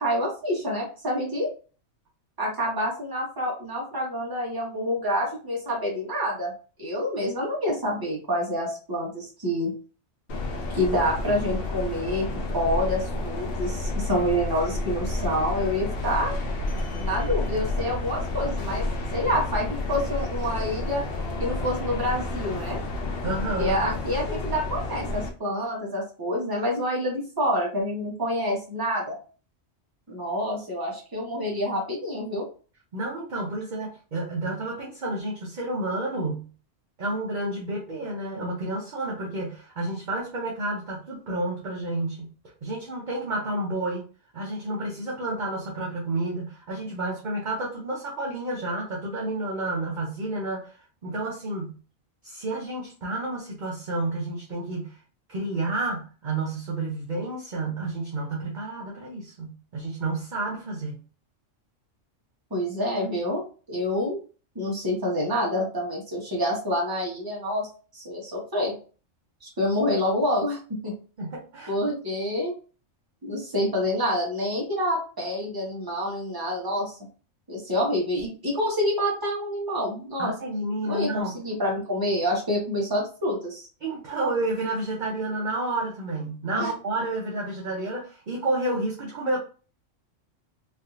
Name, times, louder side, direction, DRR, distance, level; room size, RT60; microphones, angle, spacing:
voice 1, 0.0-1.5 2.4-6.5 6.8-9.7 10.7-12.3 12.5-16.4 17.0-18.8 19.1-21.0 21.4-22.8 23.6-29.2 30.1-32.5 62.5-63.4 63.7-64.2 64.5-68.8 69.4-70.9 71.7-72.5 73.2-77.0 77.5-80.3 80.8-83.7 86.5-86.7, equal, 20° right, -3 dB, 1.0 m, -27 dB
sound 1, 10.3-25.3, left 2 dB, 60° left, 0.7 m, -30 dB
voice 2, 23.2-23.8 32.9-36.5 37.0-42.3 42.6-44.0 44.3-50.7 51.0-51.8 52.2-54.9 55.3-61.0 71.2-71.7 80.2-81.3 83.8-89.4, right 2 dB, 45° right, -3 dB, 0.7 m, -30 dB
3.3 x 2.7 x 2.5 m, 0.37 s
omnidirectional pair, 1.3 m